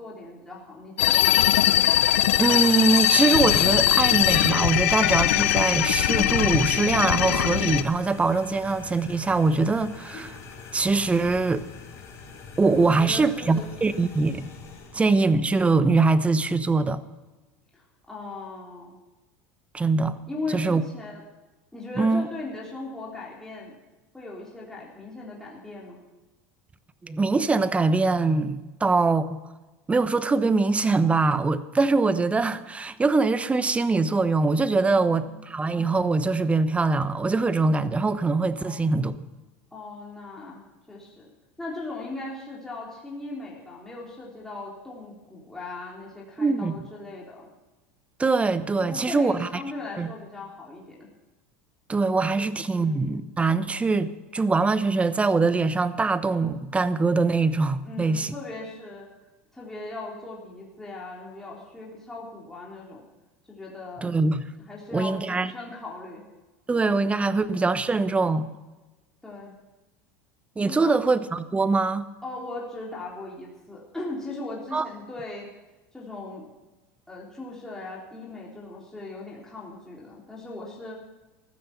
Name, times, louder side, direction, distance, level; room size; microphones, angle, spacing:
voice 1, 0.0-1.5 12.8-13.7 17.7-19.0 20.3-21.2 21.7-23.7 24.1-26.0 34.8-35.4 38.6-39.0 39.7-40.6 40.9-41.3 41.6-47.5 48.8-51.0 52.3-53.1 57.8-59.1 59.5-63.0 63.5-64.1 64.7-66.2 67.6-67.9 69.2-69.5 70.6-71.0 72.2-75.5 75.9-76.4 77.1-80.9, left 2 dB, 5° left, 3.6 m, -38 dB
sound 1, 1.0-7.8, left 13 dB, 75° left, 0.7 m, -21 dB
sound 2, 1.6-15.0, left 5 dB, 45° left, 4.4 m, -43 dB
voice 2, 2.4-10.4 10.7-11.6 12.6-14.5 14.9-17.0 19.7-20.2 20.5-20.8 22.0-22.3 27.0-29.4 29.9-39.2 46.4-46.7 48.2-49.5 50.0-50.1 51.9-58.3 64.0-64.4 64.9-65.5 66.7-68.5 70.6-72.0 74.7-74.9, right 3 dB, 15° right, 0.9 m, -23 dB
15.0 x 13.0 x 5.9 m
hypercardioid pair, 90°, 7 cm